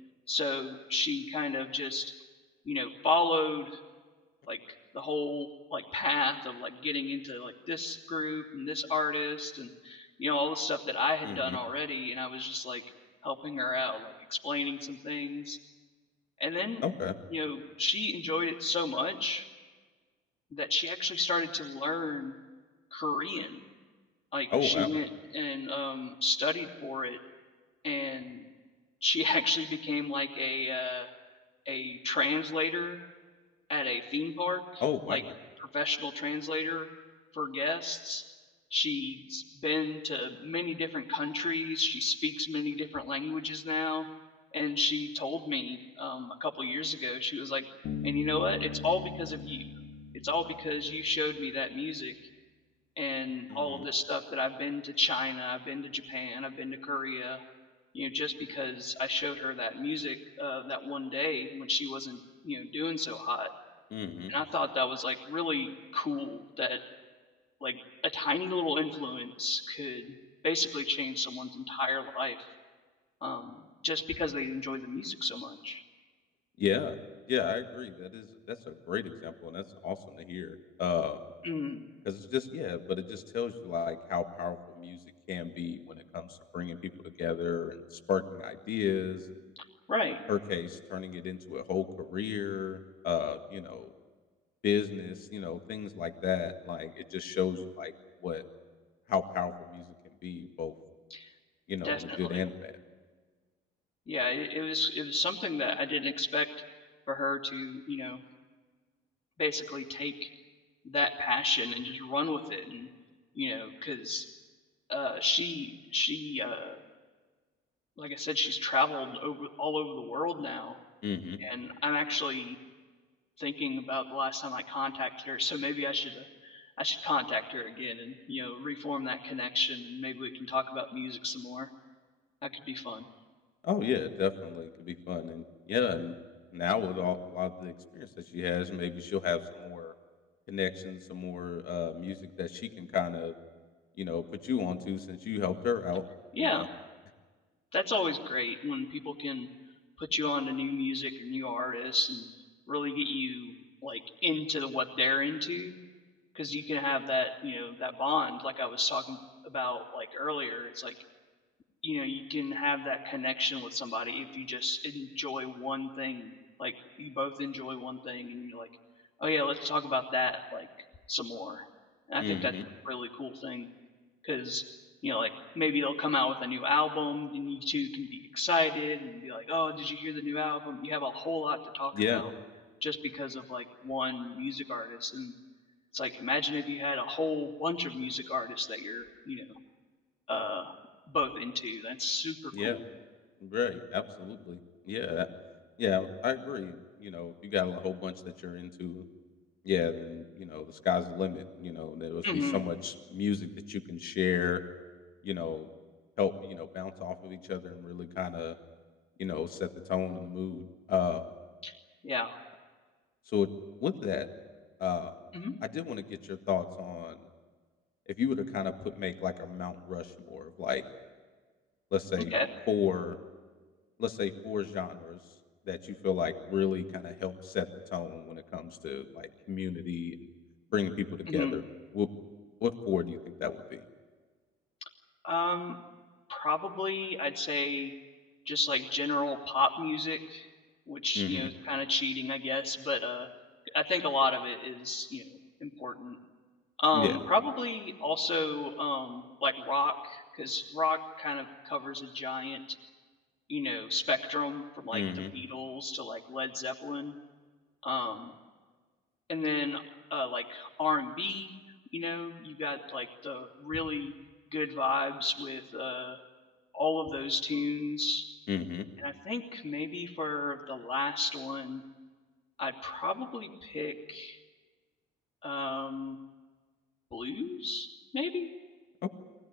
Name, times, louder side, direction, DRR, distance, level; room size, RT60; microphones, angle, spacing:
voice 1, 0.3-2.1 2.6-3.8 4.5-12.8 13.2-15.6 16.4-16.8 17.3-19.4 20.5-22.3 22.9-23.6 24.3-27.2 27.8-28.4 29.0-31.1 31.6-33.0 33.7-35.2 35.6-36.9 37.3-38.2 38.7-44.1 44.5-47.6 48.0-49.7 50.2-52.1 53.0-57.4 57.9-63.5 64.3-66.8 67.6-70.1 70.4-72.5 73.2-75.8 81.4-81.8 89.9-90.2 101.1-101.3 101.8-102.4 104.1-106.5 107.1-108.2 109.4-110.3 110.8-112.9 113.3-114.2 114.9-116.8 118.0-120.8 121.4-122.6 123.4-131.7 132.4-133.1 146.4-146.7 147.7-149.5 150.0-152.2 152.7-153.5 153.8-155.7 156.3-159.2 159.4-160.9 161.8-166.3 166.6-168.7 169.2-170.7 171.1-171.7 172.1-172.5 172.8-173.7 174.2-174.6 175.0-182.3 182.8-185.3 185.9-189.4 190.3-190.7 191.1-192.8 202.2-202.6 211.6-211.7 212.0-212.3 215.3-215.5 222.3-222.5 231.3-231.5 235.2-235.8 236.3-237.9 238.5-240.5 240.9-243.3 243.6-245.3 245.6-246.2 246.8-252.6 253.5-257.1 257.8-258.3 259.3-259.8 260.1-261.6 261.9-264.1 264.5-266.2 266.7-268.2 269.0-271.8 272.6-274.4 275.4-276.2 277.1-277.9 278.1-278.5, left 3 dB, 35° left, 0 dB, 2.9 m, -32 dB
voice 2, 11.2-11.6 16.8-17.1 24.5-24.9 34.8-35.2 53.5-53.9 63.9-64.3 76.6-77.0 77.3-81.2 82.0-85.0 85.3-86.8 87.0-89.3 90.3-93.9 94.6-97.9 98.2-98.4 99.1-99.9 100.2-100.7 101.7-102.7 121.0-121.4 133.6-136.1 136.5-139.9 140.5-143.3 144.0-146.0 146.4-146.7 172.2-172.6 181.9-182.2 192.5-192.8 193.4-194.6 194.8-195.3 195.8-198.1 198.4-199.0 199.6-204.6 205.2-205.7 206.2-208.5 209.2-211.3 213.3-213.5 213.8-214.3 214.8-215.1 215.6-217.2 218.1-220.8 221.9-222.3 222.7-223.2 224.0-225.2 225.7-230.2 230.7-231.6 231.9-232.1 232.6-233.8 241.2-241.5 246.9-247.2 254.9-255.3 268.5-268.9 279.0-279.1, left 8 dB, 60° left, 7 dB, 1.8 m, -33 dB
Bass guitar, 47.8-51.5, left 6 dB, 80° left, 2.9 m, -40 dB
23.5 x 18.0 x 9.8 m, 1.4 s
cardioid pair, 110°, 17 cm